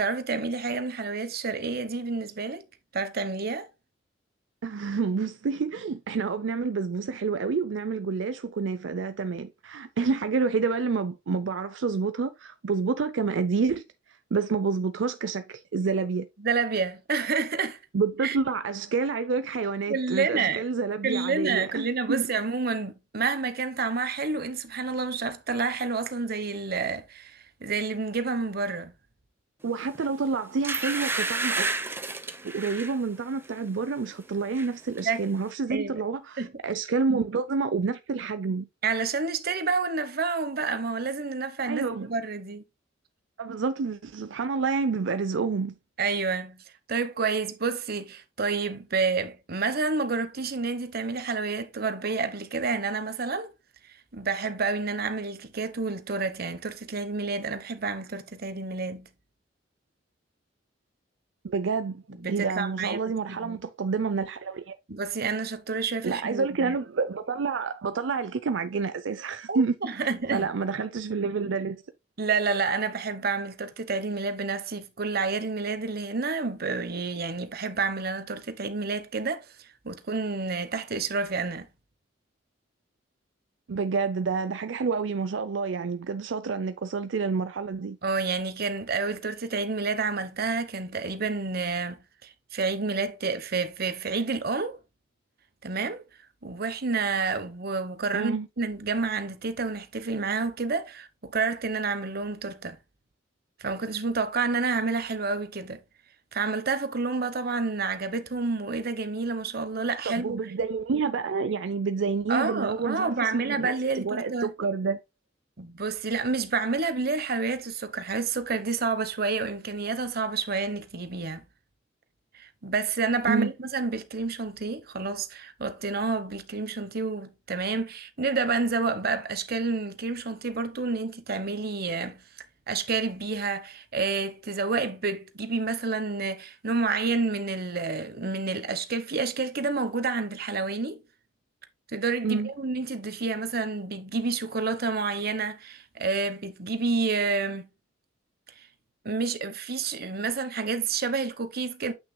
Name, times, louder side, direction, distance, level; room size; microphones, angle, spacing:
voice 1, 0.0-2.6 2.9-3.7 16.4-17.8 18.2-18.4 19.9-20.6 21.0-28.9 35.0-35.2 35.7-36.0 36.4-36.5 38.8-42.6 46.0-46.6 46.9-53.5 54.1-59.1 62.2-63.6 64.9-66.7 69.5-70.5 72.2-79.5 79.8-81.7 88.0-94.8 95.6-96.0 96.4-102.8 103.6-105.8 106.3-110.4 112.3-114.5 115.6-121.4 122.3-132.2 132.7-141.0 141.9-147.7 149.0-151.9, right 4 dB, 55° right, 1.0 m, -29 dB
voice 2, 4.6-16.3 17.9-22.3 29.6-31.7 32.4-38.7 41.7-42.1 43.4-45.7 61.4-64.7 66.0-71.8 83.7-88.0 98.1-98.5 110.0-115.0 123.3-123.5 142.2-142.5, right 5 dB, 75° right, 0.5 m, -28 dB
sound 1, 29.9-30.1 30.6-33.0 33.4-33.7 34.0-34.7 35.0-35.1, right 2 dB, 10° right, 0.7 m, -30 dB
8.4 x 6.0 x 2.2 m
head